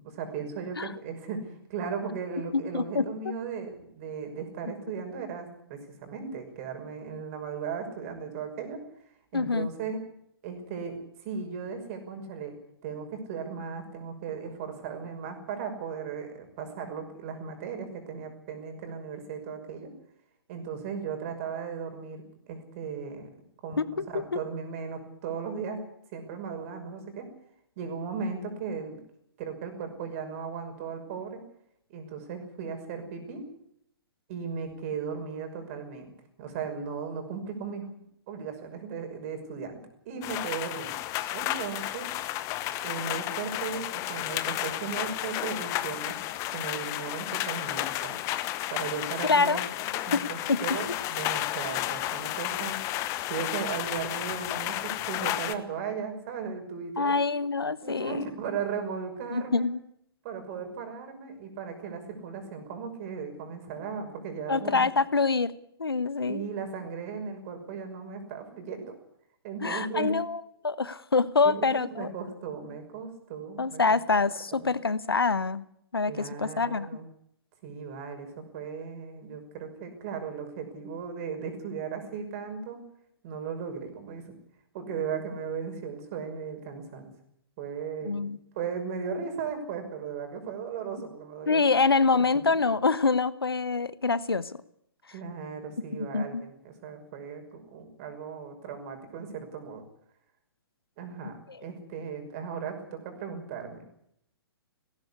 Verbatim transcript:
O sea, pienso yo que es, claro, porque el, el objeto mío de, de- de estar estudiando era precisamente quedarme en la madrugada estudiando y todo aquello. Ajá. Entonces, este, sí, yo decía, cónchale, tengo que estudiar más, tengo que esforzarme más para poder eh, pasar lo las materias que tenía pendiente en la universidad y todo aquello. Entonces yo trataba de dormir, este, con, o sea, dormir menos todos los días, siempre madrugando, no sé qué. Llegó un momento que creo que el cuerpo ya no aguantó al pobre y entonces fui a hacer pipí y me quedé dormida totalmente. O sea, no, no cumplí con mis obligaciones de, de estudiante y me quedé dormida. Entonces, eh, me desperté, o sea, me empecé a soñar televisión con el momento que me levantaba. Para yo pararme Claro. un poquito demasiado. Entonces, tuve que ayudarme, ¿cómo se sujeta la toalla, ¿sabes? Del tubito ese Ay, no, sí. muchacha, para revolcarme, para poder pararme y para que la circulación como que comenzara, porque ya Otra vez no, a fluir. Sí, sí. sí, la sangre en el cuerpo ya no me estaba fluyendo. Ay, Entonces, no. Pero, sí, me costó, me costó, o me sea, costó estás súper bastante. cansada para que eso pasara. Claro, sí, vale, eso fue, yo creo que, claro, el objetivo de, de estudiar así tanto, no lo logré, como dicen, porque de verdad que me venció el sueño y el cansancio. Fue, Mm. fue, me dio risa después, pero de verdad que fue doloroso, porque me dolía Sí, en el momento muchísimo. no, no fue gracioso. Claro, sí, vale, o sea, fue como algo traumático en cierto modo. Ajá, este, ahora te toca preguntarme.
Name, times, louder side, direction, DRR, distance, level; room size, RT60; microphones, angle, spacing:
voice 1, 0.0-8.8 9.3-10.0 10.4-11.0 11.2-12.5 12.8-19.9 20.5-23.3 23.6-25.8 26.1-27.3 27.8-29.0 29.4-31.4 31.9-33.4 34.3-36.1 36.4-37.9 38.3-39.8 40.1-40.9 41.3-42.1 42.8-46.2 46.5-48.2 48.7-49.6 50.1-52.8 53.3-57.2 57.8-59.6 60.2-64.9 66.3-69.0 69.4-70.2 71.7-73.8 74.6-74.7 76.0-77.1 77.6-82.8 83.2-84.2 84.7-87.1 87.6-88.3 88.5-91.6 95.1-99.8 101.0-103.8, right 6 dB, 35° right, 6 dB, 5.9 m, -36 dB
voice 2, 2.5-3.1 9.3-9.7 23.8-24.4 49.3-49.6 50.1-50.2 50.5-50.6 57.0-58.2 59.3-59.8 64.5-65.5 65.8-66.5 69.6-72.1 73.6-75.6 75.9-76.9 88.0-88.4 91.5-94.5 95.9-96.4 101.5-101.6, left 4 dB, 75° left, 17 dB, 1.1 m, -26 dB
sound 1, 40.2-55.6, left 15 dB, 25° left, 1.1 m, -32 dB
19.0 x 17.5 x 8.5 m, 0.73 s
figure-of-eight pair, 120°, 13 cm